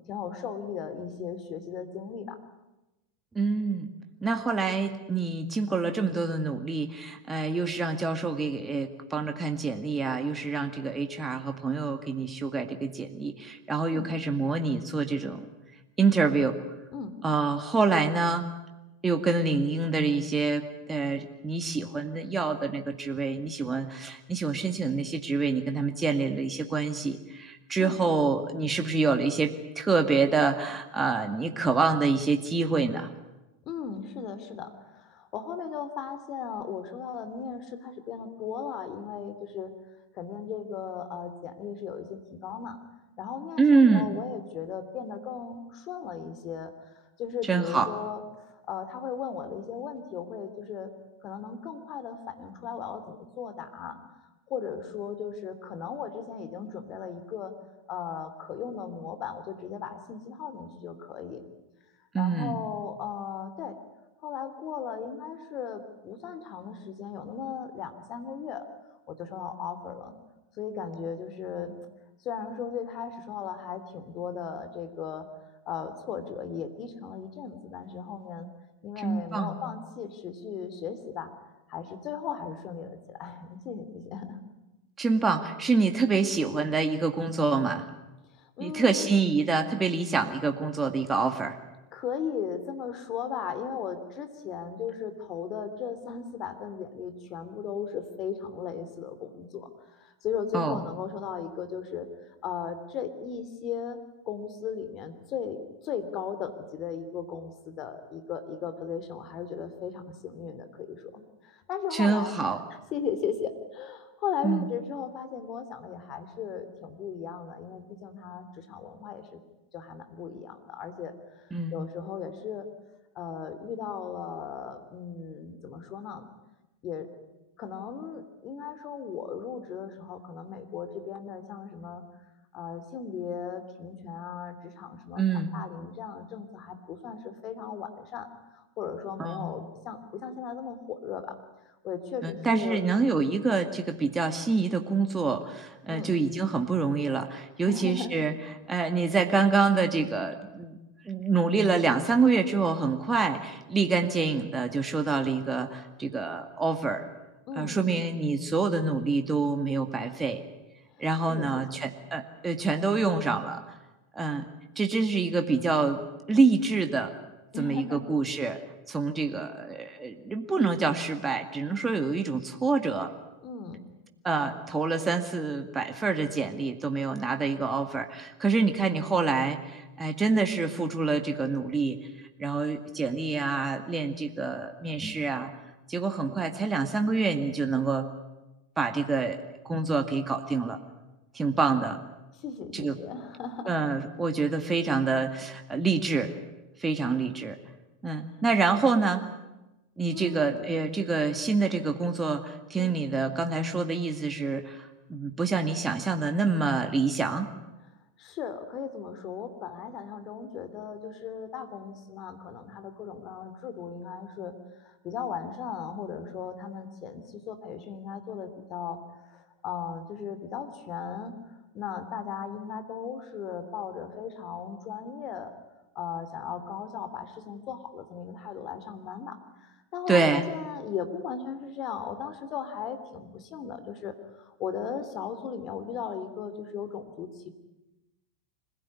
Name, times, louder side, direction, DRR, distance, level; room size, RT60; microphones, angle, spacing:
voice 1, 0.1-2.4 13.9-14.1 16.9-17.1 27.8-28.0 33.6-39.7 40.1-42.8 43.2-46.7 47.2-50.9 51.2-54.0 54.5-57.5 57.9-61.4 62.1-63.7 64.2-68.7 69.1-70.1 70.6-71.7 72.2-75.3 75.6-78.5 78.8-81.3 81.7-84.4 88.3-89.1 91.9-102.1 102.4-104.0 104.3-105.6 105.8-112.4 112.7-119.4 119.7-122.7 123.1-126.2 126.8-127.1 127.6-132.0 132.5-135.2 135.5-138.3 138.5-141.4 141.8-142.8 145.9-146.1 147.7-148.1 157.5-157.9 161.0-161.7 167.5-168.0 173.4-173.8 192.4-193.8 200.1-200.7 202.8-202.9 208.2-214.5 214.8-219.0 219.3-221.4 221.7-225.5 225.9-237.5, left 7 dB, 45° left, 11 dB, 3.2 m, -37 dB
voice 2, 3.3-3.9 4.2-15.4 16.0-16.6 17.2-18.5 19.0-33.1 43.6-44.1 47.5-47.9 62.1-62.6 79.0-79.6 85.0-87.9 88.6-91.6 100.5-100.8 111.9-112.6 114.4-114.7 121.5-121.8 135.2-135.5 139.2-139.5 142.2-148.3 148.7-150.8 151.1-157.0 157.6-160.4 161.0-163.8 164.1-164.5 164.8-166.0 166.3-167.1 167.6-168.6 168.9-173.1 174.2-182.0 182.4-185.5 185.9-188.1 188.8-189.4 189.6-190.8 191.3-192.0 192.7-193.0 193.7-196.3 196.8-197.6 198.0-199.2 200.0-207.5 230.1-230.5, right 4 dB, 20° right, 5 dB, 2.1 m, -27 dB
25.5 x 17.0 x 9.7 m, 1.0 s
hypercardioid pair, 95°, 0 cm